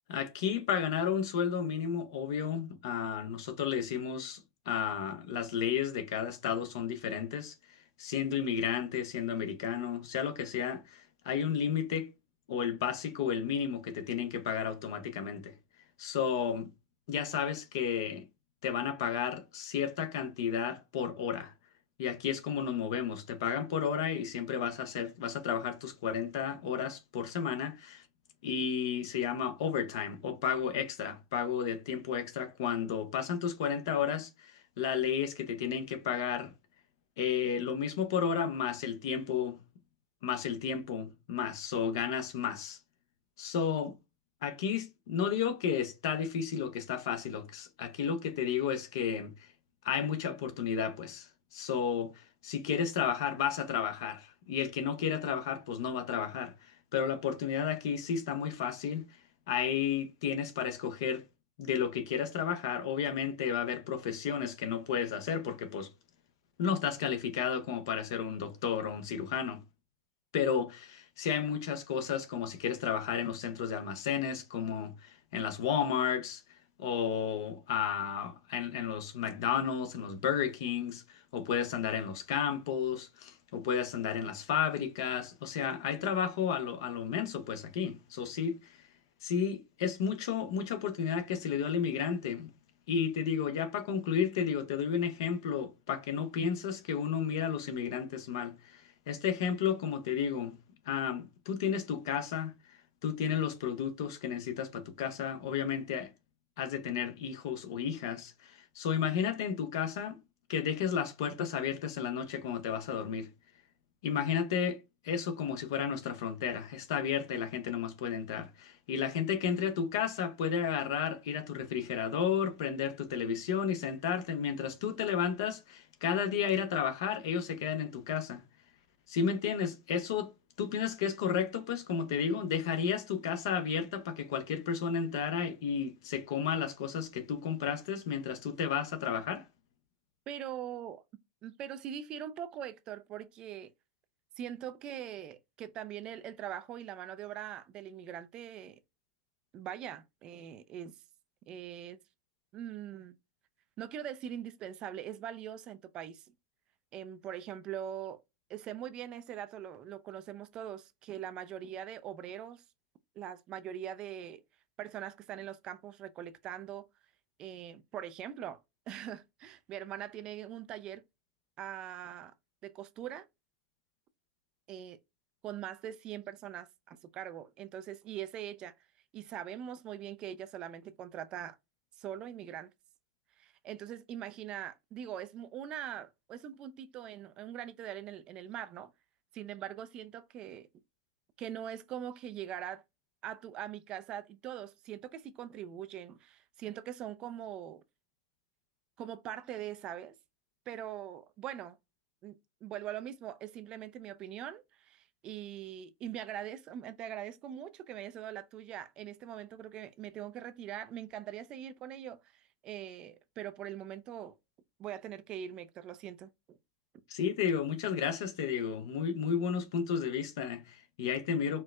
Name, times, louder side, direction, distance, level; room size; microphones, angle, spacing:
voice 1, 0.1-7.5 8.0-12.1 12.5-15.5 16.0-16.7 17.1-18.2 18.6-21.5 22.0-28.0 28.4-36.5 37.2-39.6 40.2-42.8 43.4-44.0 44.4-49.3 49.8-59.0 59.5-61.2 61.6-65.9 66.6-69.6 70.3-76.4 76.8-88.8 89.2-92.5 92.9-100.6 100.9-102.5 103.0-106.1 106.6-110.2 110.5-113.3 114.0-114.8 115.0-128.4 129.1-130.3 130.6-139.5 217.1-221.6, left 8 dB, 75° left, 0.7 m, -32 dB
voice 2, 140.3-141.0 141.4-143.7 144.4-148.8 149.5-151.0 151.5-152.0 152.5-153.2 153.8-156.2 156.9-158.2 158.5-162.6 163.2-164.4 164.8-166.9 167.4-168.6 168.9-171.0 171.6-172.3 172.6-173.3 174.7-175.0 175.4-178.7 179.1-181.6 182.0-182.7 183.4-188.9 189.3-190.7 191.4-192.8 193.2-197.8 199.0-200.1 200.7-201.8 202.2-202.3 202.6-214.3 214.8-216.6, right 10 dB, 45° right, 0.4 m, -42 dB
4.3 x 2.1 x 2.3 m
hypercardioid pair, 100°, 2 cm